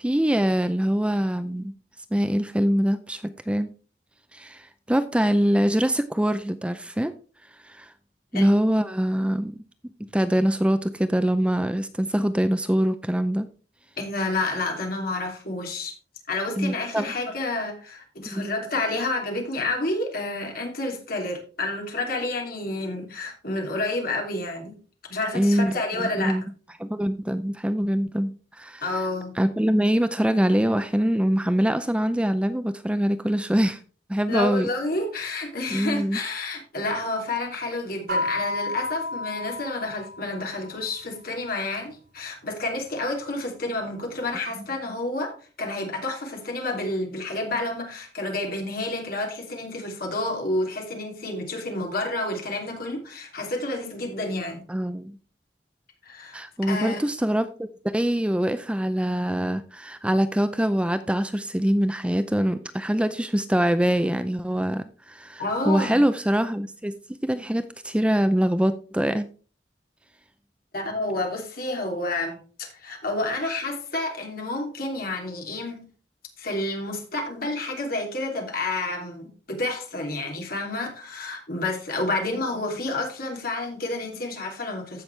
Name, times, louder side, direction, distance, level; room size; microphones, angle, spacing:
voice 1, 0.0-1.7 2.1-3.7 4.3-7.1 7.6-7.9 8.3-9.5 10.0-13.5 16.6-17.1 18.3-18.5 25.3-26.4 26.8-28.8 29.4-33.8 34.1-34.7 35.7-36.2 54.7-55.2 56.3-67.0 67.2-69.3, equal, 5° right, 0.5 m, -24 dB
voice 2, 14.0-15.9 16.3-24.8 25.1-26.4 28.8-29.3 34.3-45.3 45.6-54.6 56.0-57.0 65.4-66.0 70.7-75.8 76.4-85.0, left 2 dB, 55° left, 3.0 m, -29 dB
sound 1, 38.1-40.8, left 2 dB, 70° right, 4.3 m, -31 dB
15.0 x 6.0 x 3.3 m
head